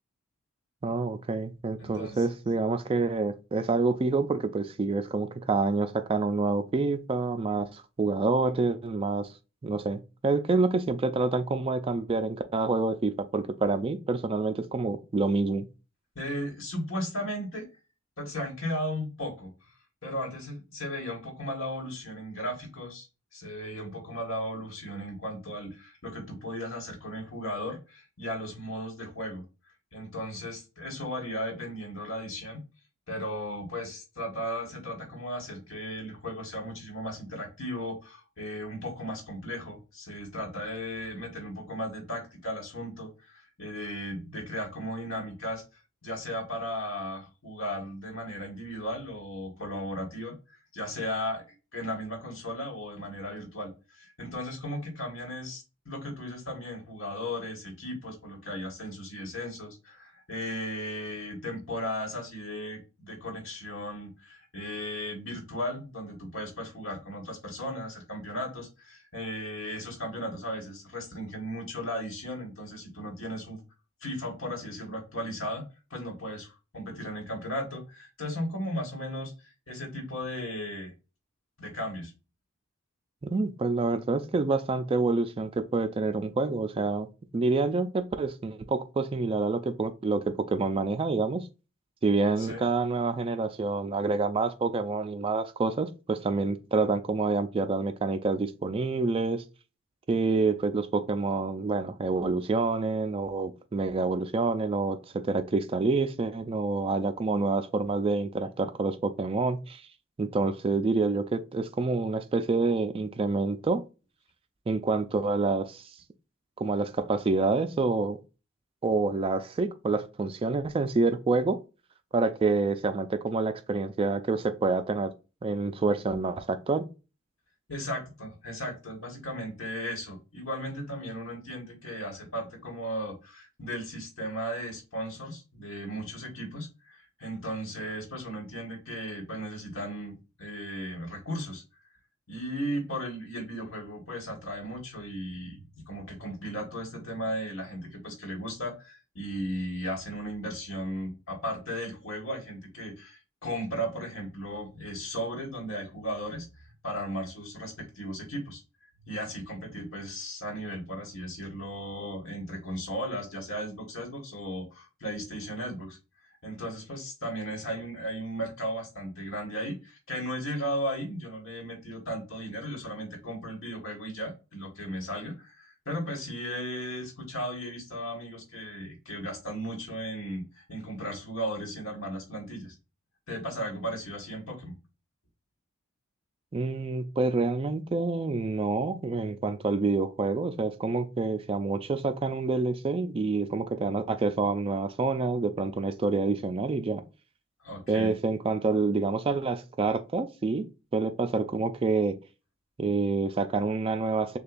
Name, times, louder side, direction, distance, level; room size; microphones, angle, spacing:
voice 1, 0.8-9.3 9.6-15.7 83.2-87.1 87.3-91.5 92.0-99.4 100.1-109.8 110.2-113.8 114.7-115.9 116.6-118.2 118.8-121.6 122.1-125.1 125.4-126.9 186.5-197.0 197.9-202.2 202.8-204.4, right 3 dB, 25° right, 0.3 m, -27 dB
voice 2, 1.8-2.2 16.1-17.7 18.2-19.5 20.0-23.1 23.3-29.4 29.9-32.6 33.1-45.6 46.0-50.3 50.7-51.4 51.7-73.6 74.0-75.6 75.9-79.3 79.7-80.9 81.6-82.1 92.4-92.6 127.7-140.1 140.4-141.6 142.3-145.6 145.9-156.5 156.8-158.6 159.0-166.0 166.4-182.7 183.3-184.7 197.6-198.1, equal, 70° left, 1.5 m, -36 dB
6.5 x 2.3 x 2.5 m
head